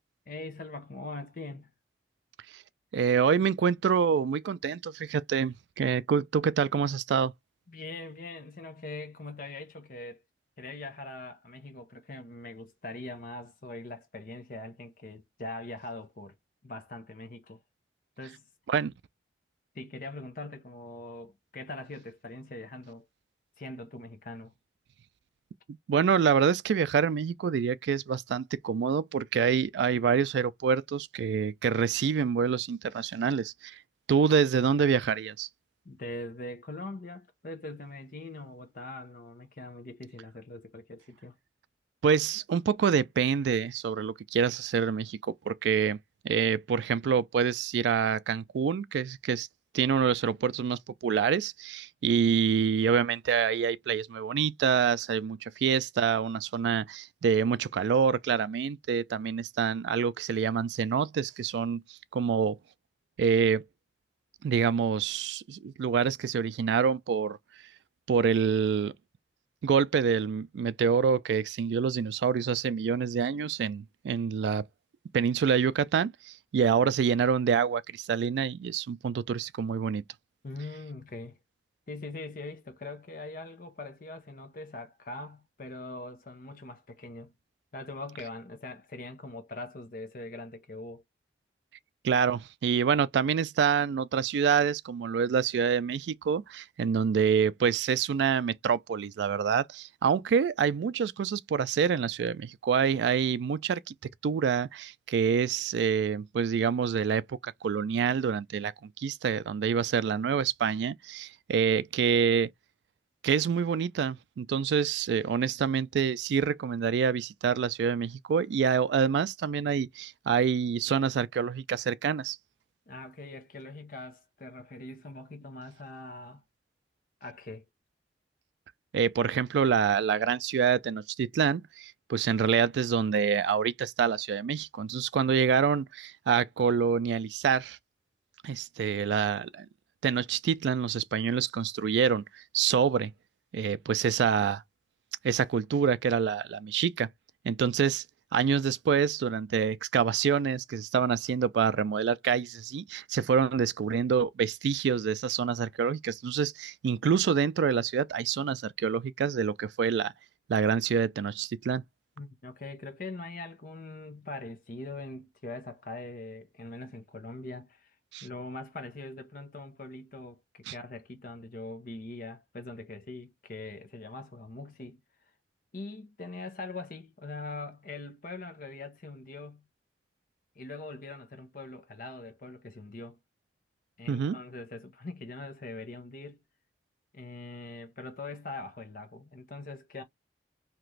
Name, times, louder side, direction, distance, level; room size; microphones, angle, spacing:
voice 1, 0.3-1.7 7.7-10.2 10.6-16.3 16.6-17.6 18.2-18.4 19.7-23.1 23.6-24.5 35.9-41.3 80.4-81.4 81.9-87.3 87.7-91.0 122.9-126.4 127.2-127.6 162.2-167.9 168.2-175.0 175.7-179.6 180.6-183.2 184.0-186.4 187.1-190.0, left 2 dB, 50° left, 0.6 m, -42 dB
voice 2, 2.9-7.3 18.7-18.9 25.9-33.8 34.1-35.5 42.0-46.0 46.2-49.5 49.7-61.8 62.1-62.6 63.2-63.6 64.4-67.4 68.1-68.9 69.6-74.6 75.1-76.1 76.5-80.0 92.0-103.9 104.2-108.7 109.0-112.5 113.2-122.4 128.9-137.8 138.4-139.7 140.0-142.2 142.5-143.1 143.5-144.6 145.2-147.1 147.4-148.0 148.3-160.1 160.5-161.8 168.1-168.3 170.7-170.8 184.1-184.4, right 7 dB, 80° right, 0.3 m, -26 dB
2.9 x 2.4 x 3.2 m
head